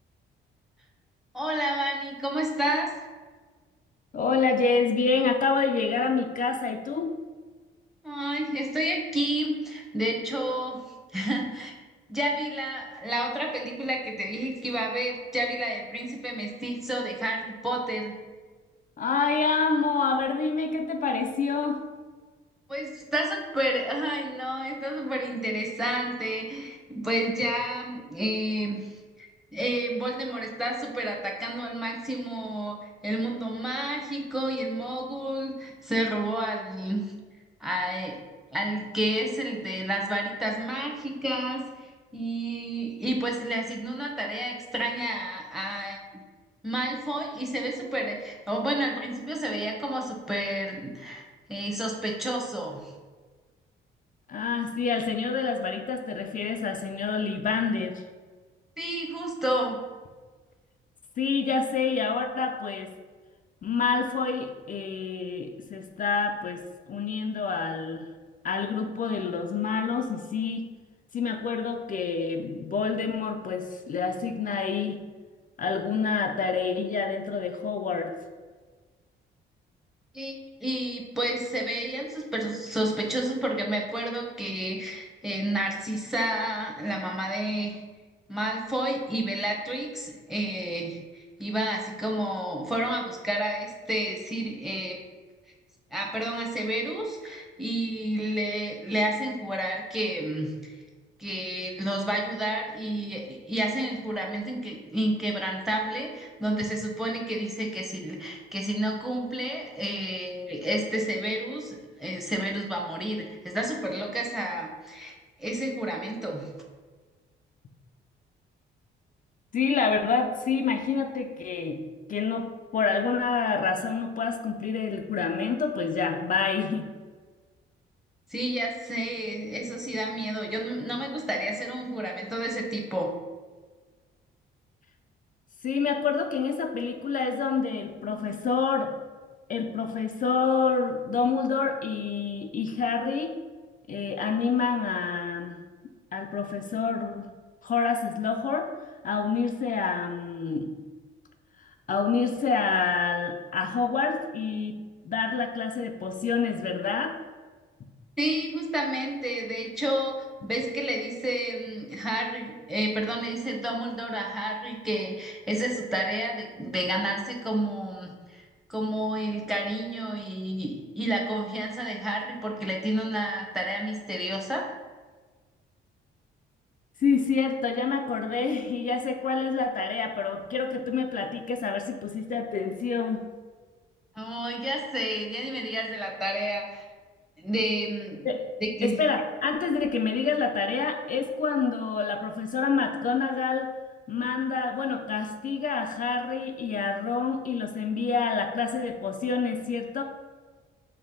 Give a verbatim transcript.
Hola, Vani, ¿cómo estás? Hola Jess, bien, acabo de llegar a mi casa, ¿y tú? Ay, estoy aquí. De hecho, ya vi la, la otra película que te dije que iba a ver. Ya vi la de Príncipe Mestizo de Harry Potter. Ay, amo, a ver, dime qué te pareció. Pues está súper, ay no, está súper interesante. Pues ya eh, eh, Voldemort está súper atacando al máximo el mundo mágico y el mogul se robó al, al, al que es el de las varitas mágicas y, y pues le asignó una tarea extraña a, a Malfoy y se ve súper, o bueno, al principio se veía como súper eh, sospechoso. Ah, sí, al señor de las varitas te refieres al señor Ollivander. Sí, justo. Sí, ya sé, y ahora pues Malfoy eh, se está pues uniendo al, al grupo de los malos y sí, sí me acuerdo que Voldemort pues le asigna ahí alguna tareilla dentro de Hogwarts. Y, y pues se veían súper sospechosos porque me acuerdo que eh, Narcisa, la mamá de Malfoy y Bellatrix eh, iban así como fueron a buscar a este Sir, eh, a, perdón, a Severus y le, le hacen jurar que, mm, que los va a ayudar y, y hacen el juramento inque- inquebrantable donde se supone que dice que si que si no cumple eh, este Severus, eh, Severus va a morir. Está súper loca esa, ese juramento. Sí, la verdad, sí, imagínate que, que no, por alguna razón no puedas cumplir el juramento, pues ya, bye. Sí, ya sé, eso sí da miedo. Yo no, no me gustaría hacer un juramento de ese tipo. Sí, me acuerdo que en esa película es donde el profesor, el profesor Dumbledore y, y Harry eh, animan a, al profesor Horace Slughorn a unirse a, mm, a unirse a, a Hogwarts y dar la clase de pociones, ¿verdad? Sí, justamente, de hecho, ves que le dice mm, Harry, eh, perdón, le dice Dumbledore a Harry que esa es su tarea de, de ganarse como, como el cariño y, y la confianza de Harry porque le tiene una tarea misteriosa. Sí, cierto, ya me acordé y ya sé cuál es la tarea, pero quiero que tú me platiques a ver si pusiste atención. Oh, ya sé, ya ni me digas de la tarea de, de Eh, que Espera, antes de que me digas la tarea, es cuando la profesora McGonagall manda, bueno, castiga a Harry y a Ron y los envía a la clase de pociones, ¿cierto?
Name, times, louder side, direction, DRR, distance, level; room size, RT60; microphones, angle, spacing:
voice 1, 1.3-2.9 8.0-10.8 11.1-11.7 12.1-18.2 22.7-28.9 29.5-37.1 37.6-38.2 38.5-46.0 46.6-51.2 51.5-52.9 58.8-59.8 80.1-80.4 80.6-87.8 88.3-95.0 95.9-100.8 101.2-115.1 115.4-116.5 128.3-133.1 158.2-168.4 168.7-174.7 184.1-186.8 187.4-188.2 188.6-188.9, right 1 dB, ahead, 0 dB, 0.9 m, -30 dB
voice 2, 4.1-7.1 19.0-21.8 54.3-58.0 61.2-62.9 63.6-66.6 66.9-68.1 68.4-70.6 71.1-75.0 75.6-78.1 119.5-121.8 122.1-126.9 135.6-138.9 139.5-143.3 143.9-145.6 146.1-147.3 147.6-148.7 149.0-150.7 151.9-154.8 155.0-157.2 177.0-183.2 188.2-188.4 188.8-193.7 194.1-200.0, left 5 dB, 45° left, 5 dB, 0.4 m, -27 dB
5.2 x 2.1 x 3.7 m, 1.4 s
cardioid pair, 90°, 20 cm